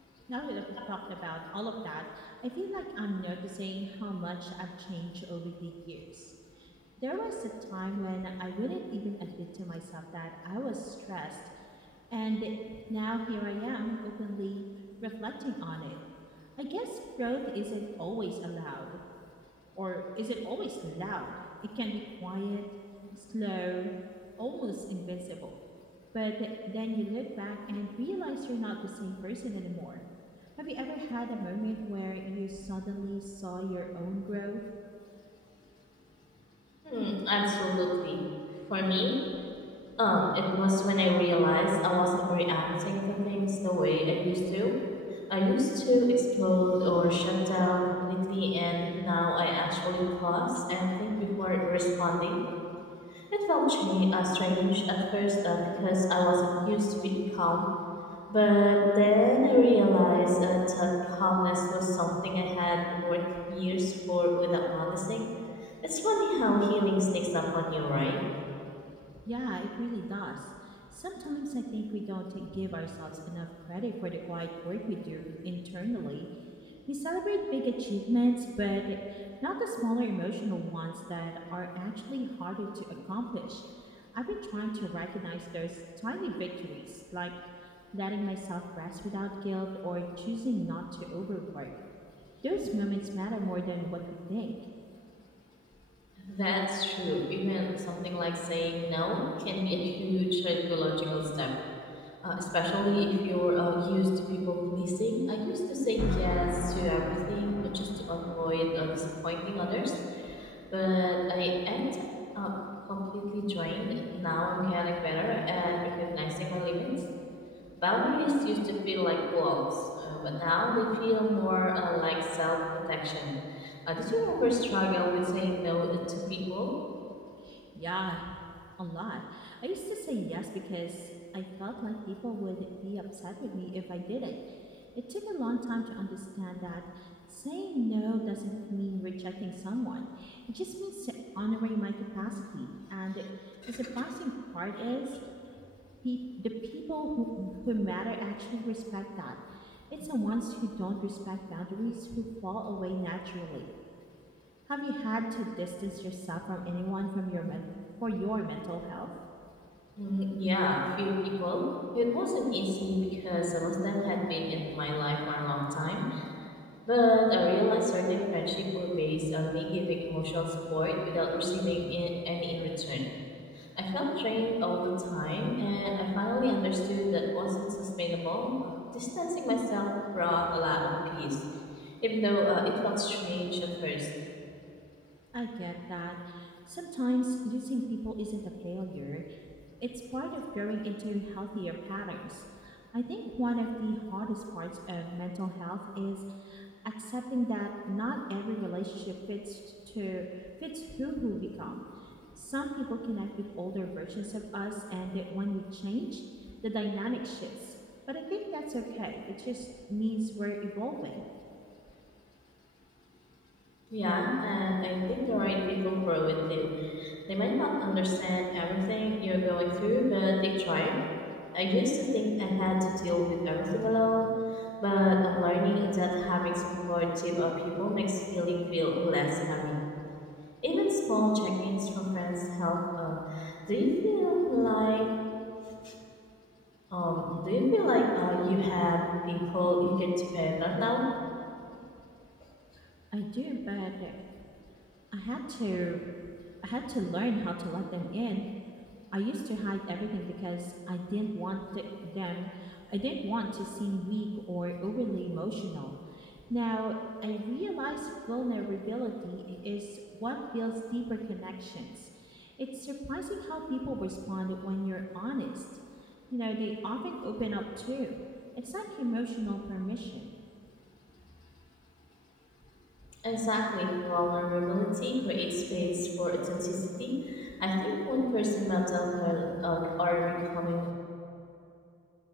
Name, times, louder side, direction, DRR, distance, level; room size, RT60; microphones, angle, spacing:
voice 1, 0.3-6.7 7.0-11.4 12.1-14.6 15.0-16.0 16.6-19.0 19.8-21.3 21.7-22.7 23.2-23.9 24.4-25.5 26.1-30.0 30.6-34.6 69.3-87.3 87.6-91.7 92.4-94.0 94.3-94.5 127.4-128.2 128.8-134.8 135.1-145.2 146.0-153.6 154.7-157.6 158.0-159.1 185.3-189.4 189.8-207.8 208.1-211.2 242.8-244.1 245.1-246.0 246.6-248.5 249.1-265.6 266.0-268.2 268.5-270.3, right 1 dB, 25° right, 1 dB, 1.2 m, -36 dB
voice 2, 36.8-38.2 38.7-39.1 40.0-44.7 45.3-52.4 53.1-57.7 58.3-63.2 63.5-65.3 65.8-68.2 96.3-101.5 102.2-111.9 112.3-112.5 112.9-116.9 117.8-119.6 119.9-122.6 122.9-126.7 138.4-138.6 142.2-142.3 143.6-143.8 157.4-157.5 160.0-161.6 161.9-166.3 166.9-173.0 173.6-181.4 182.0-184.1 213.9-220.9 221.5-226.6 226.9-227.5 227.8-229.8 230.6-235.1 235.8-235.9 236.9-239.0 239.3-241.0 273.2-280.9, left 1 dB, 25° left, -2 dB, 4.4 m, -29 dB
sound 1, 106.0-110.1, left 2 dB, 80° left, 1.1 m, -36 dB
18.5 x 14.5 x 9.9 m, 2.7 s
head